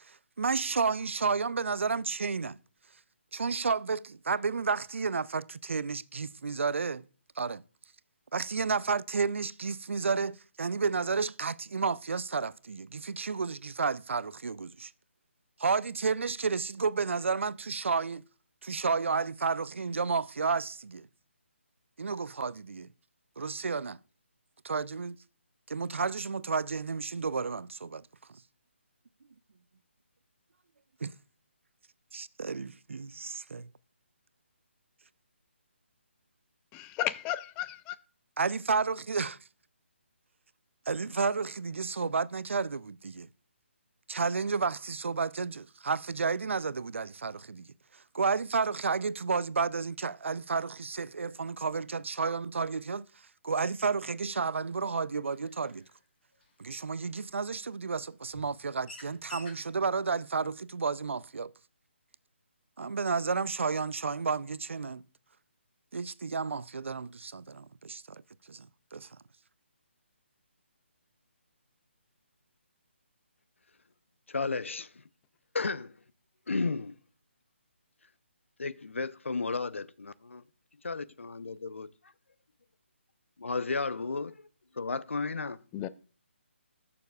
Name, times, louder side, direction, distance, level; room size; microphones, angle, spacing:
voice 1, 0.0-2.6 3.3-7.0 7.4-7.6 8.3-14.9 15.6-18.2 18.6-21.1 22.0-22.9 23.4-24.0 24.6-25.2 25.7-28.0 28.3-28.4 31.0-31.1 32.1-33.7 38.4-39.4 40.9-43.3 44.1-47.7 47.9-53.1 53.4-55.8 56.6-61.5 62.8-65.0 65.9-68.2 68.5-69.1, right 4 dB, 75° right, 0.5 m, -31 dB
voice 2, 36.7-38.0 85.7-85.9, left 13 dB, 15° left, 0.4 m, -34 dB
sound 1, 54.6-54.7 55.3-55.9 56.3-56.5 57.3-57.4 57.9-58.1 58.3-58.6 58.9-59.6, left 2 dB, 50° left, 4.8 m, -49 dB
voice 3, 74.3-74.9 75.5-75.9 76.5-77.0 78.6-80.4 80.8-81.9 83.4-84.3 84.8-85.6, left 4 dB, 80° left, 0.6 m, -33 dB
19.5 x 6.8 x 2.3 m
figure-of-eight pair, 150°, 7 cm